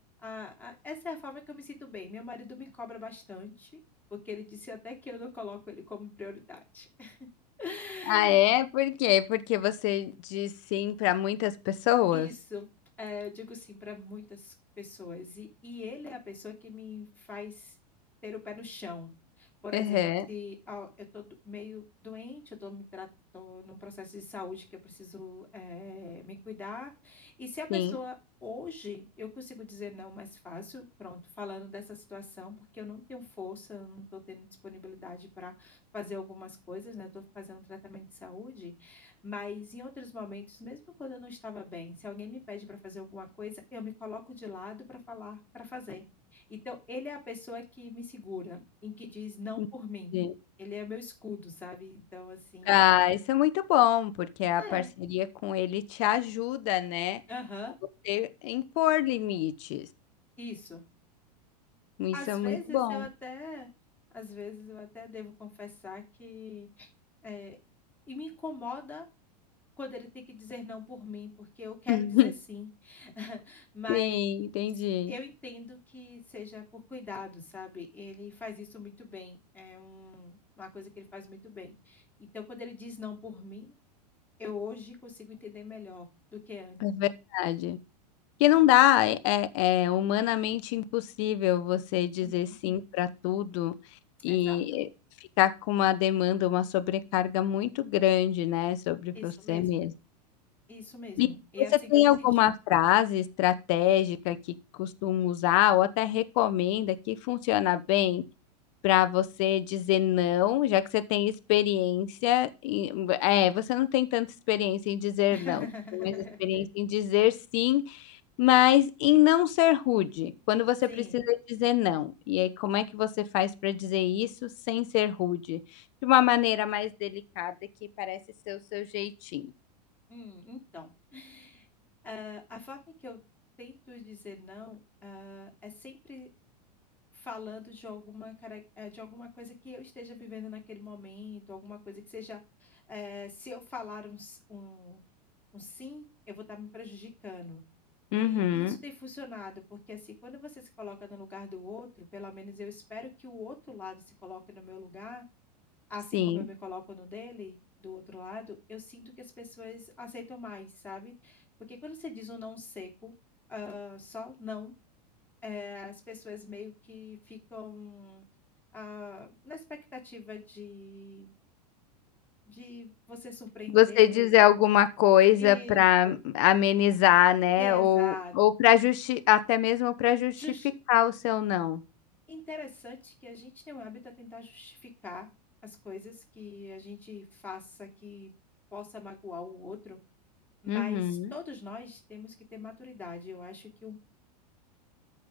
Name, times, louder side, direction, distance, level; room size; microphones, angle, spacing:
voice 1, 0.2-3.8 4.1-7.3 7.6-8.4 12.1-12.7 13.0-17.8 18.2-23.1 23.3-28.2 28.4-46.0 46.3-50.1 50.6-52.7 54.6-54.9 57.3-57.7 60.4-60.8 62.1-63.7 64.1-66.9 67.2-67.6 68.1-69.1 69.8-74.1 74.7-83.8 84.4-86.8 92.2-92.5 94.3-94.8 99.1-99.7 100.7-102.5 115.3-116.6 120.9-121.2 130.1-131.7 132.0-133.2 133.6-136.3 137.1-145.0 145.5-147.6 148.1-155.2 155.9-163.1 163.5-164.7 165.4-168.2 168.7-171.3 172.5-174.3 175.4-176.2 177.6-178.3 180.3-180.7 182.3-185.3 185.6-188.3 188.7-190.0 190.6-194.0, left 4 dB, 10° left, 3.2 m, -43 dB
voice 2, 8.1-12.3 19.7-20.2 27.7-28.0 49.6-49.7 50.1-50.3 52.7-57.2 58.1-59.9 62.0-63.1 71.9-72.3 73.9-75.1 86.8-87.8 88.4-93.7 94.2-94.9 95.4-99.9 101.2-101.3 101.6-104.4 104.8-108.2 108.8-115.7 115.9-125.6 126.0-127.5 128.0-128.2 128.5-129.5 148.1-148.8 156.1-156.5 173.7-180.4 180.9-181.8 190.7-191.3, left 14 dB, 45° left, 0.9 m, -25 dB
13.5 x 5.5 x 3.8 m
figure-of-eight pair, 90°, 21 cm